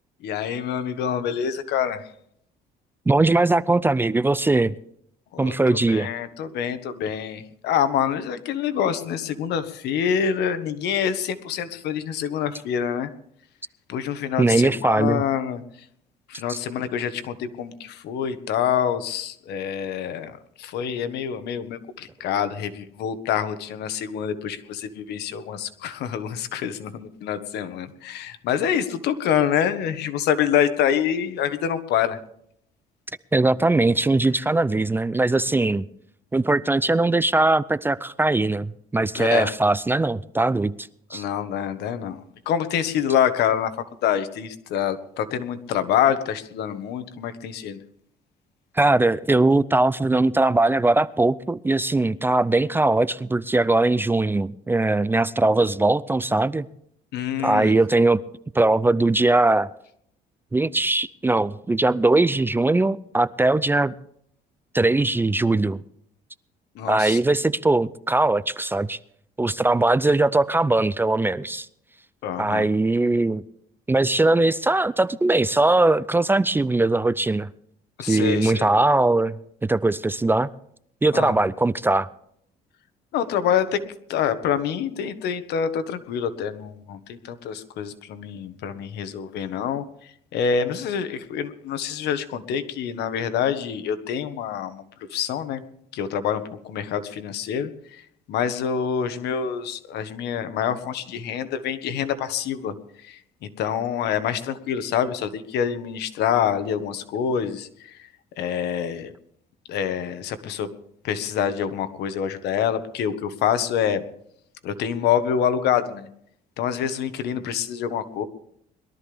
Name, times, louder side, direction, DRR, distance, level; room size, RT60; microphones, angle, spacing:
voice 1, 0.2-2.0 5.3-13.1 13.9-15.6 16.3-32.2 35.5-35.6 39.2-39.5 41.1-42.2 42.4-43.7 44.0-47.8 57.1-57.7 66.7-67.2 72.2-72.7 78.0-78.7 81.1-81.3 83.1-83.8 84.1-89.8 90.3-94.8 95.1-95.6 95.9-98.0 98.3-102.7 103.0-108.0 108.4-109.1 109.7-110.7 111.0-114.0 114.6-116.1 116.6-118.2, left 8 dB, 80° left, 11 dB, 1.5 m, -26 dB
voice 2, 3.1-4.7 5.4-6.1 14.4-15.2 16.5-16.6 33.3-35.9 36.3-40.7 41.1-41.2 48.8-56.7 57.4-58.2 58.5-59.7 60.5-63.9 64.7-65.8 66.9-69.0 69.4-71.7 72.4-73.4 73.9-77.5 78.1-79.4 79.6-80.5 81.0-82.1, right 2 dB, 10° right, 17 dB, 0.5 m, -20 dB
22.0 x 13.0 x 3.5 m, 0.68 s
cardioid pair, 110°, 17 cm